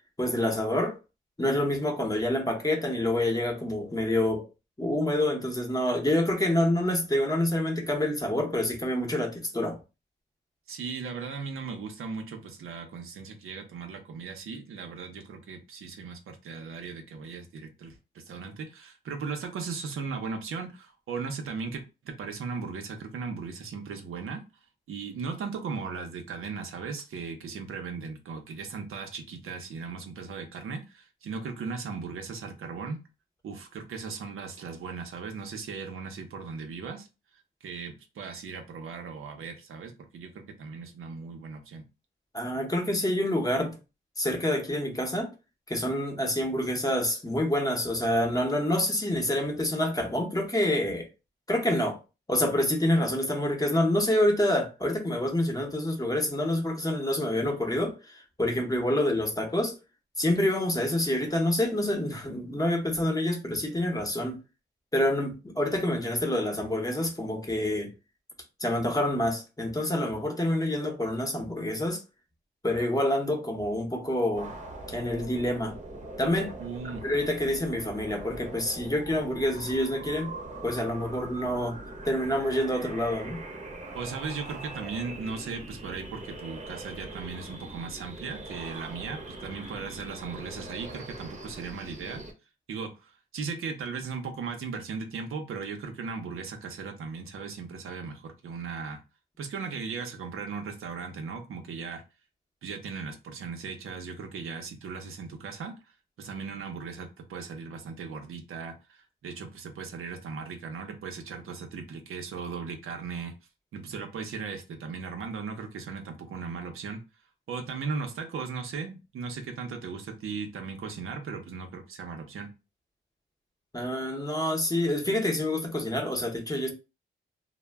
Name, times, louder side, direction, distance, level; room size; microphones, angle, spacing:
voice 1, 0.2-1.0 1.4-4.5 4.8-9.8 42.3-43.8 44.2-45.3 45.7-51.1 51.5-52.0 52.3-59.8 60.2-64.4 64.9-67.9 68.6-72.0 72.6-74.5 74.9-75.8 76.2-76.5 77.0-80.3 80.6-81.8 82.0-83.4 123.7-126.7, left 1 dB, 15° left, 0.7 m, -27 dB
voice 2, 10.7-24.4 24.9-33.0 33.4-37.1 37.6-41.8 76.6-77.0 83.9-92.2 92.7-99.0 99.4-102.0 102.6-105.8 106.2-113.3 113.7-117.0 117.5-122.5, right 5 dB, 90° right, 0.6 m, -37 dB
sound 1, 74.3-92.3, right 2 dB, 35° right, 0.7 m, -42 dB
2.1 x 2.0 x 3.3 m
cardioid pair, 80°, 21 cm